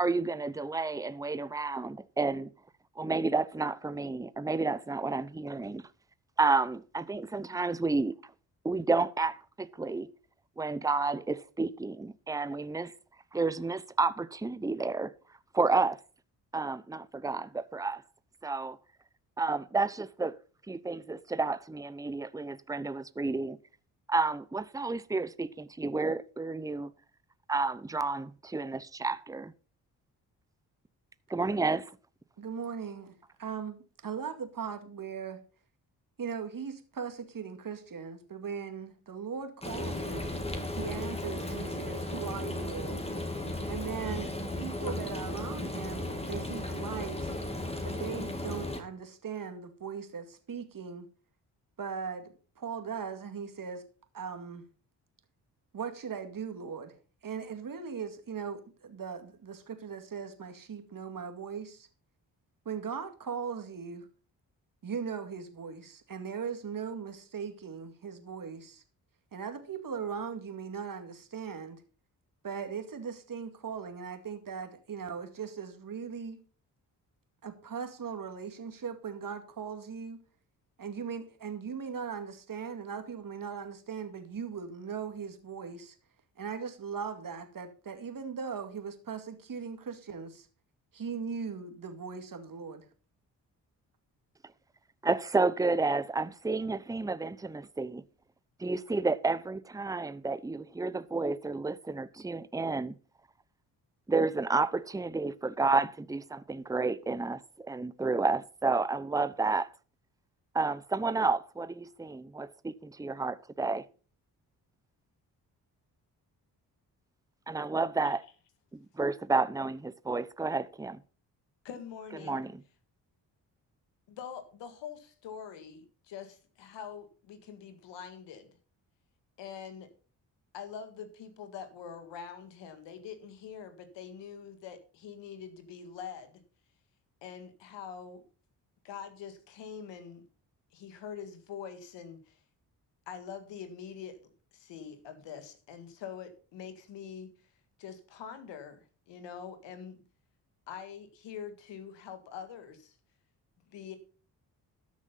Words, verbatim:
are you going to delay and wait around? And, well, maybe that's not for me, or maybe that's not what I'm hearing. Um, I think sometimes we we don't act quickly when God is speaking, and we miss, there's missed opportunity there for us, um, not for God, but for us. So um, that's just the few things that stood out to me immediately as Brenda was reading. Um, what's the Holy Spirit speaking to you? Where, where are you um, drawn to in this chapter? Good morning, Ez. Good morning. Um, I love the part where, you know, he's persecuting Christians, but when the Lord calls him, he answers and says, who are you? And then people that are around him, they see the light, and they don't understand the voice that's speaking, but Paul does, and he says, um, what should I do, Lord? And it really is, you know, the, the scripture that says, my sheep know my voice. When God calls you, you know his voice, and there is no mistaking his voice. And other people around you may not understand, but it's a distinct calling. And I think that, you know, it just is really a personal relationship when God calls you. And you may and you may not understand, and other people may not understand, but you will know his voice. And I just love that, that, that even though he was persecuting Christians, he knew the voice of the Lord. That's so good, Ez. I'm seeing a theme of intimacy. Do you see that every time that you hear the voice or listen or tune in, there's an opportunity for God to do something great in us and through us? So I love that. Um, someone else, what are you seeing? What's speaking to your heart today? And I love that verse about knowing his voice. Go ahead, Kim. Good morning. Good morning. The, the whole story, just how we can be blinded. And I love the people that were around him. They didn't hear, but they knew that he needed to be led. And how God just came and he heard his voice. And I love the immediacy of this. And so it makes me just ponder, you know, am I here to help others be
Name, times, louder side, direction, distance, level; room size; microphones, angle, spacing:
voice 1, 0.0-2.5 3.0-5.8 6.4-8.1 8.6-10.1 10.6-12.9 13.3-15.1 15.5-16.0 16.5-18.0 18.4-18.8 19.4-20.4 20.7-23.6 24.1-26.9 27.5-29.5 31.3-31.9 95.0-98.0 98.6-102.9 104.1-109.7 110.5-113.8 117.5-118.2 118.7-121.0 122.2-122.6, right 3 dB, 10° right, 0.7 m, -31 dB
voice 2, 32.4-35.4 36.2-40.3 40.8-43.0 43.7-47.3 47.8-51.1 51.8-53.9 54.1-54.7 55.7-56.9 57.2-61.9 62.7-64.1 64.8-68.8 69.3-71.8 72.4-76.4 77.4-80.2 80.8-86.0 86.4-90.5 90.9-92.9, right 6 dB, 50° right, 2.2 m, -39 dB
Frying (food), 39.6-48.8, left 1 dB, 15° left, 2.5 m, -35 dB
voice 3, 121.6-122.5 124.1-128.5 129.4-129.9 130.5-136.4 137.2-138.2 138.8-140.2 140.7-142.4 143.1-147.3 147.8-150.0 150.7-153.0 153.7-154.0, left 7 dB, 85° left, 1.9 m, -44 dB
13.0 x 6.3 x 5.5 m
supercardioid pair, 55°, 42 cm